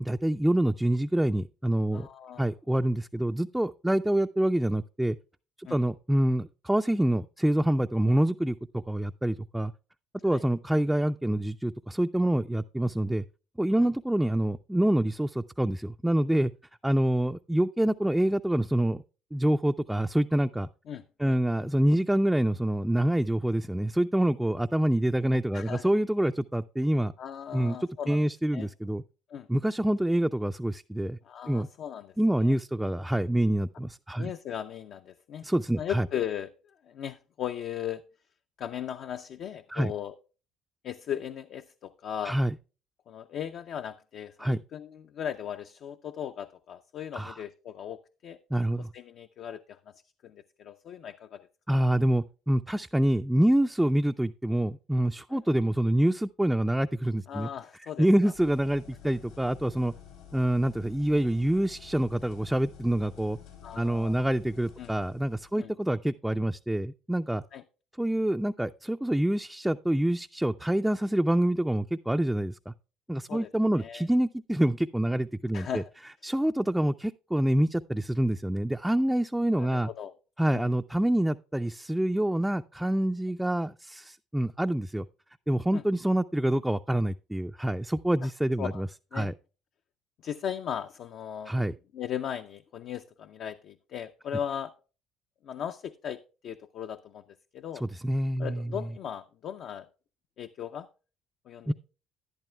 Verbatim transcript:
だいたい夜のじゅうにじぐらいに、ああのはい、あ。終わるんですけど、ずっとライターをやってるわけじゃなくて、ちょっと、あうん。の、うーん、革製品の製造販売とかものづくりとかをやったりとか、あとはい。はその海外案件の受注とかそういったものをやっていますので、こういろんなところにあの脳のリソースを使うんですよ。なので、あの余計なこの映画とかのその情報とか、そういったなんか、うん。うん、が、そのにじかんぐらいのその長い情報ですよね。そういったものをこう頭に入れたくないとか、なんかそういうところがちょっとあって、今、うん、ちああ、ょっとそうなんで敬遠してるんですすね。けど、うん。昔はほんとに映画とかすごい好きで、でああ、も、そうなんですね。今はニュースとかが、はい、メインになってあ、ます。はい。ニュースがメインなんですね。そうですね、ま、よはい。くね、こういう画面の話で、はい。こう SNS とか、はい。この映画ではなくて、そのいっはい。ぷんぐらいで終わるショート動画とか、そういうのを見ある人が多くて、あ、なるほど。こう睡眠に影響があるっていう話聞くんですけど、そういうのはいかがですか？ああ、でも、うん、確かにニュースを見ると言っても、うん、シはい。ョートでもそのニュースっぽいのが流れてくるんですね。ああ、そうでニューすか。スが流れてきたりとか、あとはその、うーん、なんていうか、いわゆる有識者の方がこう喋ってるのがこう、あの、ああ、流れてくるとうん。か、なんかそういうん。ったことは結構ありまして、なんか、はい。そういうなんか、それこそ有識者と有識者を対談させる番組とかも結構あるじゃないですか。なんかそういっそうですたものの切ね。り抜きっていうのも結構流れてくるので、ショートとかも結構ね、見ちゃったりするんですよね。で、案外そういうのなるほが、ど。はい、あの、ためになったりするような感じが、すうん、あるんですよ。でもほうん。んとにそうなってるかどうか分からないっていう、はい、そこはあ、実際でそうなんもあります。はね。い。実際今、その、はい。寝る前にこうニュースとか見られていて、こはい。れは、ま、直していきたいっていうところだと思うんですけど、そうですこれどどんね。今どんな影響が及んうん。で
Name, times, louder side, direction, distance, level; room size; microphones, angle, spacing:
voice 1, 0.0-2.1 2.4-5.2 5.6-9.7 10.2-13.2 13.6-16.5 16.8-19.0 19.3-20.7 21.2-27.1 27.5-27.8 28.1-29.0 29.5-31.2 31.5-31.7 32.2-34.3 35.4-36.1 39.7-39.9 42.2-42.5 44.4-44.6 47.1-47.4 48.5-48.9 51.7-57.5 58.0-59.9 60.3-63.4 63.8-67.4 68.0-72.7 73.1-75.8 76.2-79.9 80.4-85.1 85.5-88.9 89.2-89.3 91.5-91.7 97.8-98.7 101.7-101.8, right 1 dB, 5° right, 0.3 m, -26 dB
voice 2, 1.9-2.5 5.6-5.8 10.3-10.4 13.8-13.9 20.9-21.4 25.5-25.9 27.2-28.7 29.3-29.5 31.2-32.5 34.1-35.5 35.8-38.1 38.6-40.1 40.8-42.4 43.1-48.4 48.8-51.8 55.3-55.4 57.3-58.3 63.6-64.3 64.8-65.0 65.5-65.7 67.5-67.6 73.3-74.1 75.5-75.9 79.5-80.1 80.5-80.7 85.7-85.8 88.2-88.3 88.6-88.8 89.1-89.3 90.2-91.5 91.9-94.7 95.4-97.2 97.5-97.8 98.4-99.9 100.4-100.9 101.5-101.7, left 9 dB, 60° left, 0.5 m, -38 dB
sound 1, 58.3-65.5, left 9 dB, 80° left, 4.0 m, -50 dB
12.0 x 10.5 x 2.2 m
supercardioid pair, 70°, 0 cm